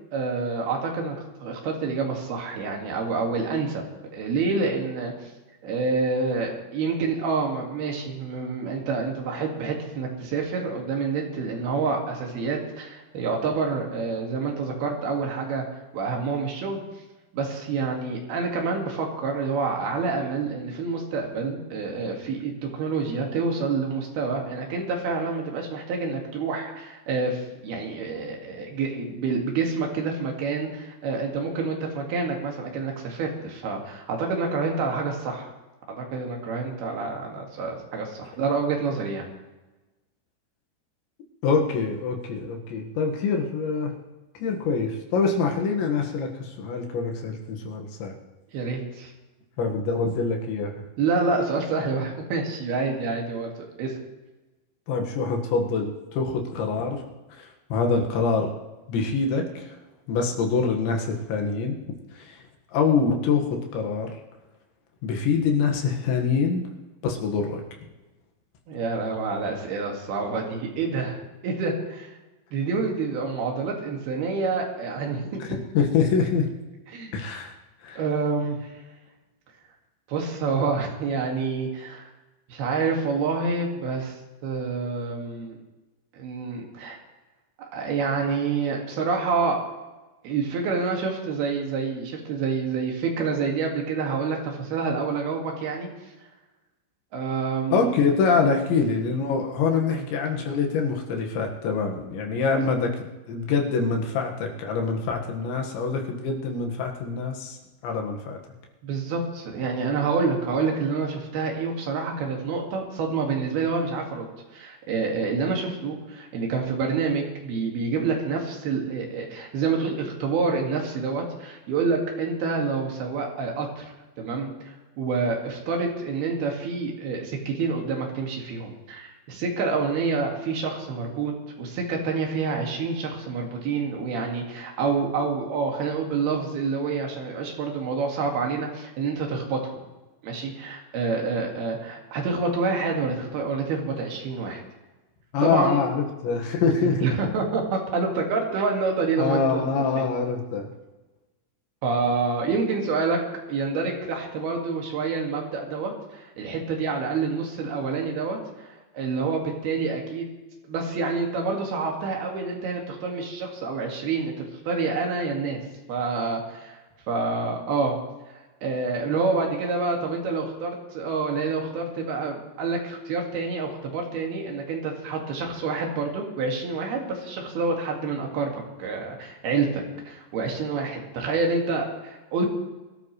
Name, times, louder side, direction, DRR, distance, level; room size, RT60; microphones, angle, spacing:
voice 1, 0.1-3.8 4.1-5.3 5.6-16.8 17.3-35.5 35.9-39.3 48.5-49.1 51.0-53.5 53.8-54.0 68.7-71.2 71.4-72.1 72.5-75.4 76.9-77.2 78.0-78.7 80.1-82.1 82.5-84.2 84.4-85.6 86.2-87.0 87.7-89.6 90.2-95.9 97.1-97.9 99.9-100.0 102.5-102.7 108.8-114.3 114.5-123.9 124.2-131.3 131.6-139.7 140.2-144.6 145.4-145.8 147.0-150.1 151.8-153.2 153.5-160.3 160.7-165.6 165.9-166.8 167.1-168.0 168.6-178.5 178.8-182.5, right 4 dB, 60° right, 0 dB, 3.8 m, -27 dB
voice 2, 41.4-44.0 44.4-48.2 49.6-50.8 54.9-57.0 57.3-58.5 58.9-59.7 60.1-61.8 62.1-62.4 62.7-64.1 65.0-66.6 67.0-67.6 75.4-75.5 75.7-76.5 77.1-77.5 77.8-78.0 97.7-103.0 103.3-107.6 107.8-108.4 145.3-147.2 149.2-150.7, left 5 dB, 75° left, 1 dB, 4.0 m, -25 dB
23.5 x 13.0 x 3.3 m, 1.1 s
omnidirectional pair, 5.3 m